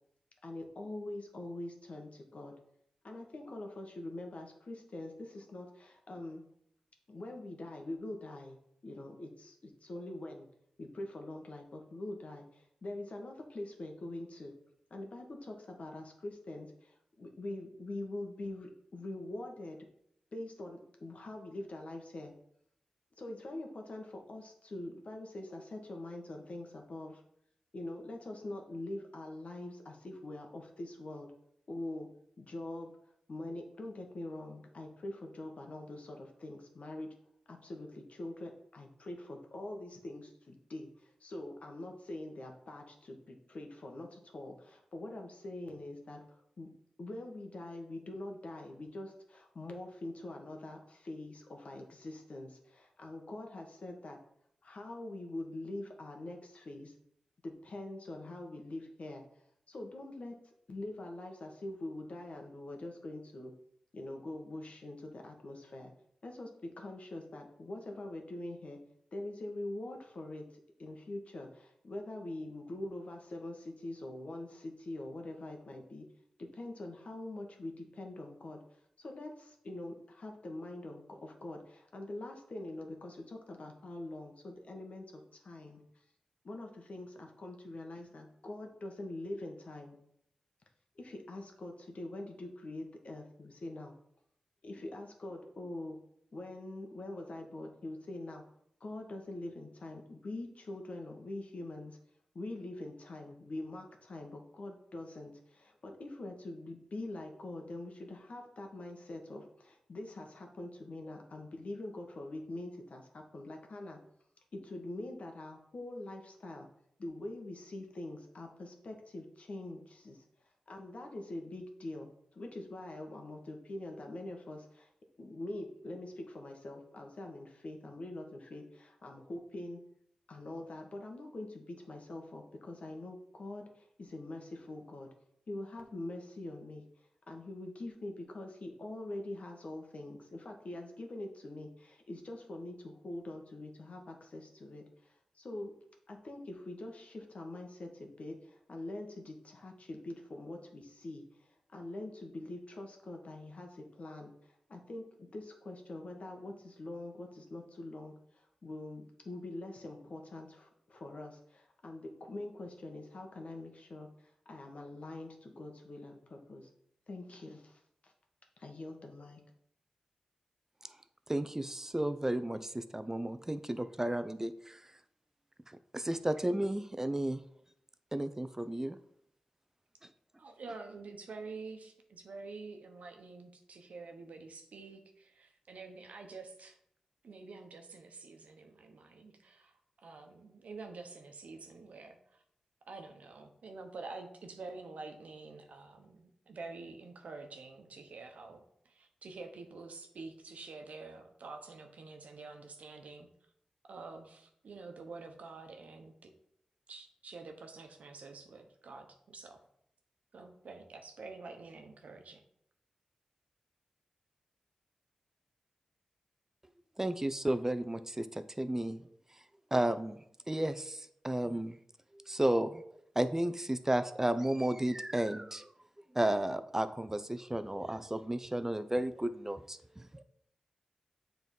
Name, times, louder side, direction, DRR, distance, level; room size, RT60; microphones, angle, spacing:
voice 1, 0.4-2.5 3.0-6.4 7.1-8.6 8.8-10.5 10.8-14.5 14.9-19.8 20.3-22.3 23.2-27.2 27.7-31.3 31.7-32.1 32.4-32.9 33.3-37.1 37.5-46.7 47.0-54.2 54.6-56.9 57.4-59.2 59.7-63.5 63.9-65.9 66.2-68.8 69.1-70.4 70.8-76.0 76.4-85.8 86.4-90.0 91.0-93.9 94.6-96.0 96.3-98.4 98.8-102.0 102.3-114.0 114.5-116.7 117.0-120.2 120.7-124.9 125.2-129.8 130.3-135.1 135.5-136.8 137.3-145.7 146.1-166.7 167.1-168.1 168.6-169.4, left 2 dB, 65° left, 3 dB, 1.5 m, -44 dB
voice 2, 171.3-174.8 175.9-177.4 178.1-179.0 217.0-219.0 219.7-220.2 220.5-221.8 222.3-222.8 223.2-225.7 226.1-230.2, right 1 dB, 20° right, 12 dB, 0.6 m, -33 dB
voice 3, 180.4-186.7 187.2-189.7 190.0-192.2 192.9-198.6 198.9-203.3 203.9-206.3 206.9-209.6 210.3-212.4, right 3 dB, 80° right, 5 dB, 1.0 m, -48 dB
7.3 x 3.9 x 5.4 m, 0.71 s
cardioid pair, 40°, 2 cm